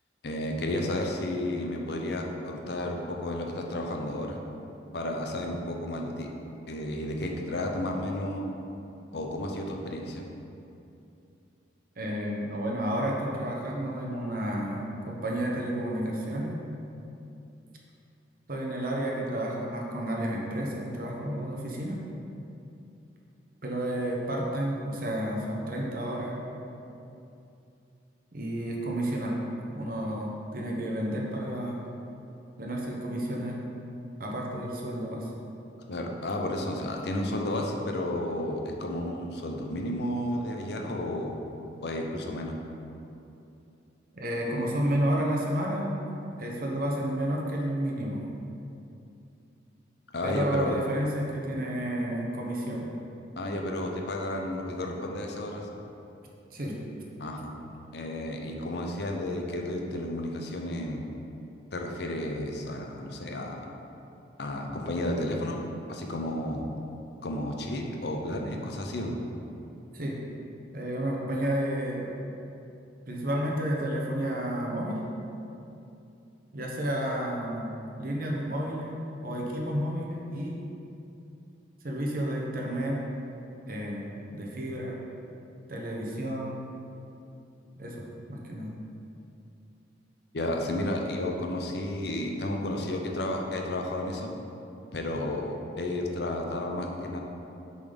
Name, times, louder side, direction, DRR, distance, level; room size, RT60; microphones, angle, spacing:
voice 1, 0.2-4.4 4.9-6.3 6.7-8.4 9.1-10.2 35.9-41.3 41.8-42.6 50.1-50.8 53.4-55.7 57.2-57.5 57.9-61.0 61.7-63.6 64.4-65.6 65.9-66.7 67.2-69.2 90.3-94.3 94.9-97.2, left 1 dB, 60° left, 1 dB, 0.7 m, -32 dB
voice 2, 12.0-16.6 18.5-22.0 23.6-26.4 28.3-29.4 29.7-31.8 32.6-33.6 34.2-35.3 44.1-46.0 46.4-48.2 50.2-52.9 56.5-56.8 69.9-70.1 70.7-72.1 73.1-75.0 76.5-80.6 81.8-83.0 83.7-85.0 85.7-86.7 87.8-88.7, right 1 dB, 50° right, -2 dB, 1.0 m, -31 dB
7.0 x 4.0 x 5.1 m, 2.7 s
head